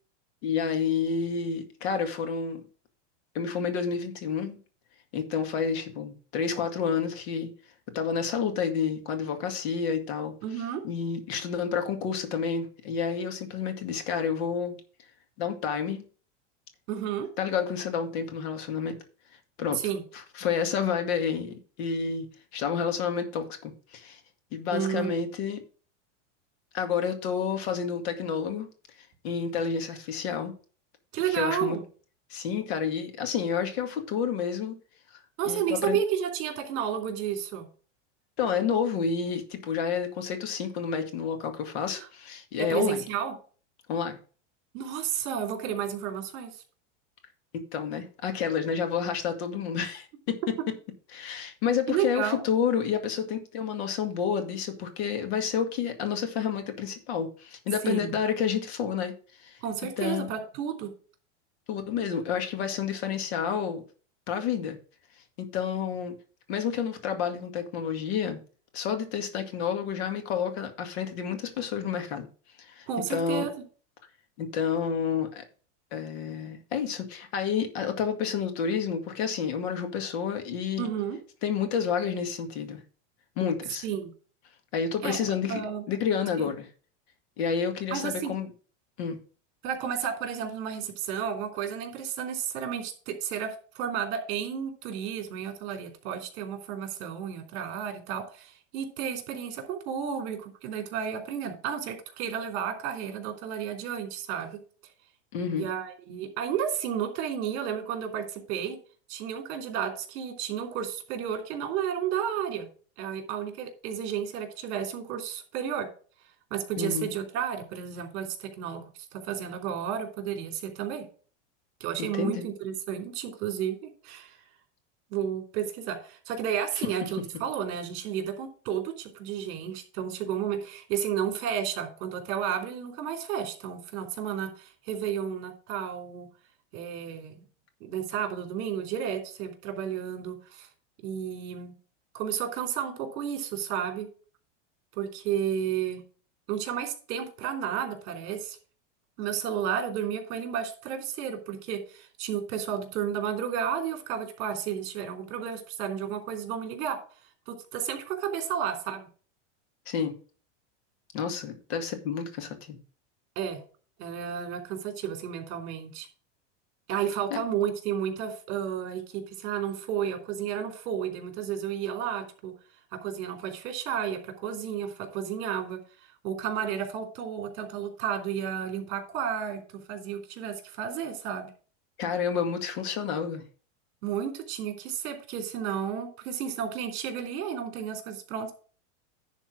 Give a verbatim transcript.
E aí, cara, foram. Eu me formei em dois mil e vinte e um, então faz, tipo, três, quatro anos que eu tava nessa luta aí de, com a advocacia e tal, Uhum. e estudando para concurso também. E aí eu simplesmente disse, cara, eu vou dar um time. Uhum. Tá ligado quando você dá um tempo no relacionamento? Pronto. Sim. Foi essa vibe aí. E estava um relacionamento tóxico. E Hum. basicamente, agora eu tô fazendo um tecnólogo em inteligência artificial, Que que eu acho legal. muito. Sim, cara, e assim, eu acho que é o futuro mesmo. Nossa, E eu tô nem sabia aprendendo. que já tinha tecnólogo disso. Então, é novo e, tipo, já é conceito cinco no Mac no local que eu faço. E É é online. presencial? Online. Nossa, eu vou querer mais informações. Então, né? Aquelas, né? Já vou arrastar todo mundo. Mas é Que porque é o legal. futuro e a pessoa tem que ter uma noção boa disso, porque vai ser o que a nossa ferramenta principal, independente da Sim, área que a gente for, né? com certeza, Então, para tudo. tudo mesmo. Eu acho que vai ser um diferencial para a vida. Então, mesmo que eu não trabalhe com tecnologia, só de ter esse tecnólogo já me coloca à frente de muitas pessoas no mercado. Com Então, certeza. então é, é é isso. Aí eu tava pensando no turismo, porque assim, eu moro em João Pessoa e Uhum. tem muitas vagas nesse sentido. Muitas. Sim. Aí eu tô É, precisando de, ah, de grana sim. agora. E aí eu queria Mas saber assim, como. Hum, para começar, por exemplo, numa recepção, alguma coisa, nem precisa necessariamente ter- ser a- formada em turismo, em hotelaria. Tu pode ter uma formação em outra área e tal, e ter experiência com o público, porque daí tu vai aprendendo. A não ser que tu queira levar a carreira da hotelaria adiante, sabe? E uhum, aí, ainda assim, no trainee, eu lembro quando eu participei, tinham candidatos que tinham curso superior que não eram da área. A a única exigência era que tivesse um curso superior. Mas podia ser de uhum, outra área, por exemplo, esse tecnólogo que tu está fazendo agora, poderia ser também. Que eu achei muito entendi. interessante, inclusive. Vou pesquisar. Só que daí é assim, é aquilo que tu falou, né? A gente lida com todo tipo de gente, então chegou um momento. E assim, não fecha. Quando o hotel abre, ele nunca mais fecha. Então, final de semana, Réveillon, Natal, é, né, sábado, domingo, direto, sempre trabalhando. E começou a cansar um pouco isso, sabe? Porque não tinha mais tempo pra nada, parece. Meu celular, eu dormia com ele embaixo do travesseiro, porque tinha o pessoal do turno da madrugada e eu ficava tipo, ah, se eles tiverem algum problema, se precisarem de alguma coisa, eles vão me ligar. Então, tu tá sempre com a cabeça lá, sabe? Sim. Nossa, deve ser muito cansativo. É, era, era cansativo, assim, mentalmente. Aí falta É. muito, tem muita ah, equipe assim, ah, não foi, a cozinheira não foi. Daí muitas vezes eu ia lá, tipo, a cozinha não pode fechar, ia pra cozinha, fa- cozinhava. Ou camareira faltou, o hotel tá lotado, ia limpar quarto, fazia o que tivesse que fazer, sabe? Caramba, multifuncional, velho. Muito tinha que ser, porque senão, porque assim, senão o cliente chega ali e aí não tem as coisas prontas.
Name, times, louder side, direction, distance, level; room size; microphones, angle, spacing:
voice 1, 0.4-2.6 3.3-4.6 5.1-7.5 7.9-10.3 10.8-14.8 15.4-16.0 17.4-19.0 19.6-19.8 20.1-22.3 22.5-24.2 24.5-25.6 26.7-28.7 29.2-30.5 31.3-31.8 32.3-34.7 35.5-36.0 38.4-43.0 43.9-44.2 47.5-50.4 51.1-59.1 59.4-59.6 60.0-60.3 61.7-63.8 64.3-64.8 65.4-66.2 66.5-68.4 68.7-72.3 72.6-73.5 74.4-75.4 75.9-80.9 81.4-82.8 83.4-83.9 84.7-85.6 85.9-86.7 87.4-88.5 89.0-89.2 105.3-105.7 116.8-117.1 122.0-122.5 159.9-160.1 161.1-162.8 182.0-183.4, left 7 dB, 55° left, 2.1 m, -29 dB
voice 2, 10.4-10.8 16.9-17.3 19.7-20.0 24.7-25.1 31.1-31.8 35.4-37.7 41.9-42.1 42.6-43.3 44.7-46.6 51.9-52.4 57.8-58.1 59.6-60.9 72.9-73.5 80.8-81.2 83.8-84.1 85.0-85.2 85.5-85.8 87.9-88.3 89.6-104.6 105.5-108.8 109.1-112.7 113.0-115.9 116.5-118.8 119.1-121.1 121.8-124.4 125.1-136.3 136.7-137.4 137.8-140.7 141.0-141.7 142.1-144.1 145.0-146.0 146.5-148.6 149.2-157.0 157.5-159.1 163.3-163.6 164.0-166.1 166.9-172.5 172.9-175.8 176.2-181.5 184.0-188.5, right 9 dB, 45° right, 3.0 m, -32 dB
10.5 x 4.3 x 6.2 m
supercardioid pair, 150°, 37 cm